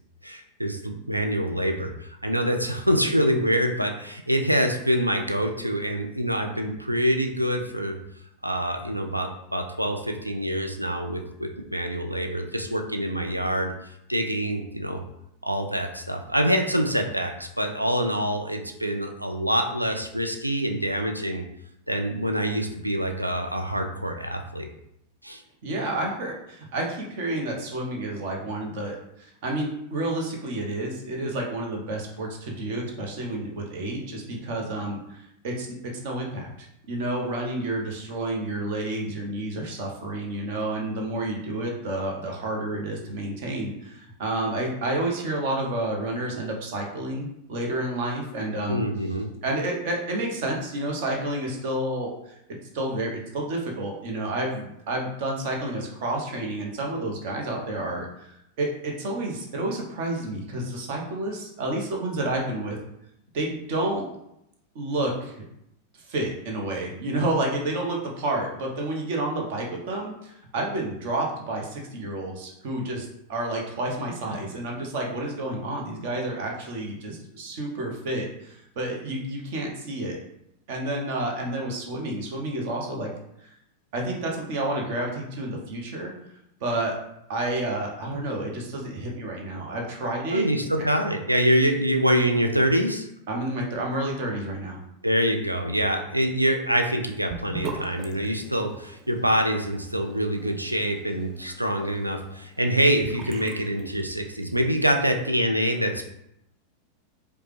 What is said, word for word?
is l- manual labor. I know that sounds really weird, but it has been my go-to. And, you know, I've been pretty good for, uh, you know, about, about twelve, fifteen years now with, with manual labor, just working in my yard, digging, you know, all that stuff. I've had some setbacks, but all in all, it's been a lot less risky and damaging than when I used to be like a, a hardcore athlete. Yeah, I heard I keep hearing that swimming is like one of the I mean, realistically it is. It is like one of the best sports to do, especially when with age, just because um it's it's no impact. You know, running you're destroying your legs, your knees are suffering, you know, and the more you do it, the the harder it is to maintain. Um, I, I always hear a lot of uh, runners end up cycling later in life, and um, hmm and it, it it makes sense. You know, cycling is still it's still very it's still difficult. You know, I've I've done cycling as cross training, and some of those guys out there are. It, it's always it always surprises me because the cyclists, at least the ones that I've been with, they don't look fit in a way. You know, like they don't look the part. But then when you get on the bike with them, I've been dropped by sixty year olds who just are like twice my size, and I'm just like, what is going on? These guys are actually just super fit, but you you can't see it. And then uh, and then with swimming, swimming is also like I think that's something I want to gravitate to in the future, but I uh, I don't know. It just doesn't hit me right now. I've tried Oh, it. you still got it. Yeah, you're, you, you, what, are you in your thirties? I'm in my th- I'm early thirties right now. There you go. Yeah, and you're. I think you got plenty of time. You know, you still your body's in still really good shape and strong enough. And hey, if you can make it into your sixties, maybe you got that D N A that's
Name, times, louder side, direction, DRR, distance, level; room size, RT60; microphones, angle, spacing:
voice 1, 0.2-8.0 8.4-13.7 14.1-15.0 15.4-21.4 21.9-24.7 25.2-25.4 48.7-49.3 90.3-93.1 95.0-106.1, equal, 85° right, 4 dB, 0.4 m, -25 dB
voice 2, 25.6-35.8 36.0-48.8 49.4-52.4 52.7-62.8 63.3-64.0 64.7-65.4 66.0-80.2 80.7-83.1 83.4-83.5 83.9-86.1 86.6-86.9 87.3-90.5 93.3-94.8, right 1 dB, 50° right, 0 dB, 0.9 m, -30 dB
Sink (filling or washing) / Bathtub (filling or washing), 97.3-104.6, right 3 dB, 25° right, 0.5 m, -41 dB
4.8 x 2.2 x 3.2 m, 0.80 s
figure-of-eight pair, 90°, 0 cm